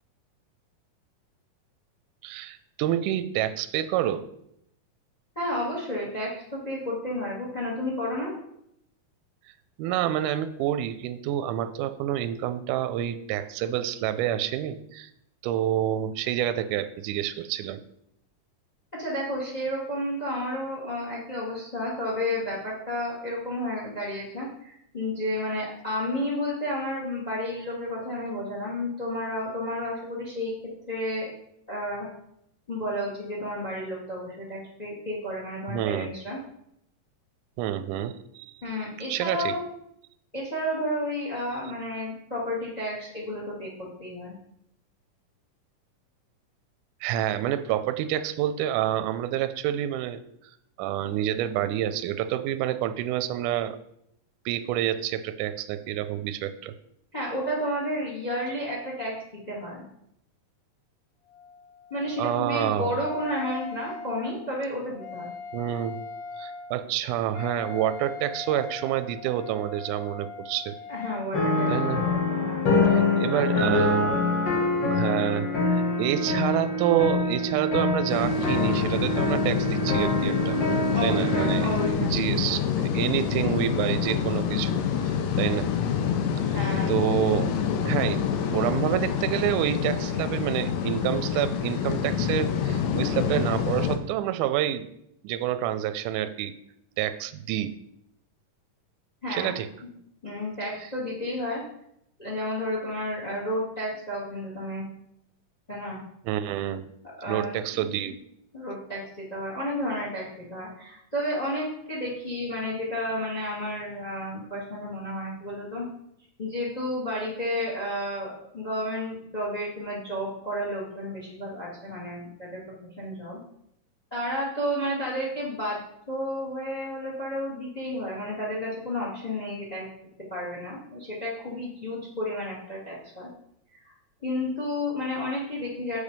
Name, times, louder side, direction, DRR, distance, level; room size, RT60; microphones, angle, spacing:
voice 1, 2.2-4.2 9.8-15.1 15.4-17.8 35.7-36.1 37.6-38.5 39.1-39.5 47.0-50.2 50.8-53.8 54.5-56.7 62.2-63.0 65.5-66.0 66.4-70.8 71.7-72.0 73.2-74.2 74.9-80.6 81.0-81.7 82.0-84.7 85.0-85.7 86.9-88.2 88.5-94.9 95.2-96.5 97.0-97.7 99.3-99.7 106.3-106.9 107.3-108.2, right 12 dB, 80° right, 11 dB, 2.0 m, -28 dB
voice 2, 5.3-8.3 18.9-30.5 30.8-31.3 31.7-32.1 32.7-36.4 38.6-39.6 40.3-44.3 57.1-59.2 59.5-59.8 61.9-65.3 70.9-74.1 80.9-82.1 86.5-86.9 99.2-99.6 100.2-101.6 102.2-104.8 105.7-106.0 107.2-108.1 108.5-115.9 116.4-122.6 123.0-123.4 124.1-129.9 130.3-133.3 133.7-133.8 134.2-136.0, left 1 dB, 20° left, -3 dB, 1.0 m, -32 dB
Wind instrument woodwind instrument, 61.3-71.3, left 4 dB, 70° left, 1.8 m, -41 dB
sound 1, 71.3-81.9, left 2 dB, 55° left, 1.3 m, -25 dB
sound 2, 78.1-94.0, left 8 dB, 90° left, 2.4 m, -27 dB
7.0 x 5.0 x 5.3 m, 0.76 s
omnidirectional pair, 3.8 m